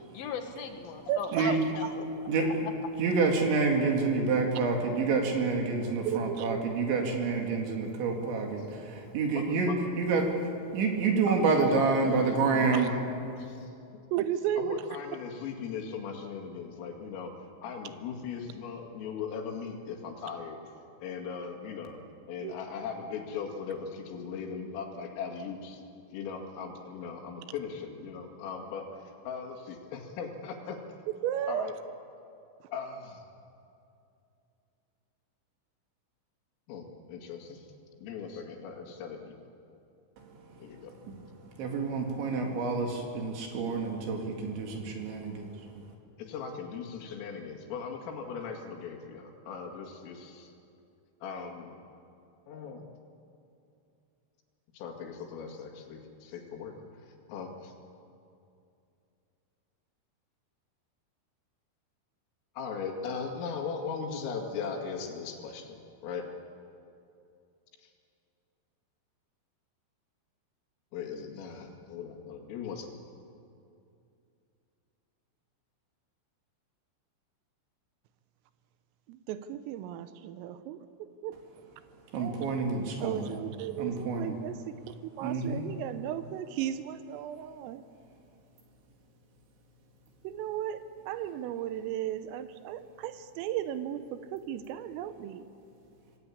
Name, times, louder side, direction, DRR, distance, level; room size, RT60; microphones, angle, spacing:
voice 1, 0.0-2.1 2.4-2.5, left 6 dB, 60° left, 5 dB, 2.9 m, -39 dB
voice 2, 1.1-1.6 6.1-6.6 14.1-14.8 22.4-22.5 31.2-31.7 79.1-80.9 81.2-81.4 82.2-82.3 83.0-87.8 90.3-95.5, right 10 dB, 85° right, 11 dB, 3.6 m, -34 dB
voice 3, 3.0-9.7 10.0-12.9 40.2-40.3 41.6-45.7 82.1-83.4 83.8-84.3 85.2-85.7, right 4 dB, 65° right, 2 dB, 4.4 m, -28 dB
voice 4, 9.3-9.8 11.3-12.7 13.4-13.7 14.6-20.6 21.0-22.0 22.3-25.8 26.1-30.8 31.5-31.7 32.7-33.3 36.7-37.7 38.0-39.4 40.6-40.9 46.2-50.5 51.2-51.7 52.5-52.9 54.7-57.7 62.6-66.3 67.8-67.9 70.9-72.9, left 6 dB, 85° left, 3 dB, 4.9 m, -39 dB
26.5 x 20.0 x 8.6 m, 2.6 s
omnidirectional pair, 5.8 m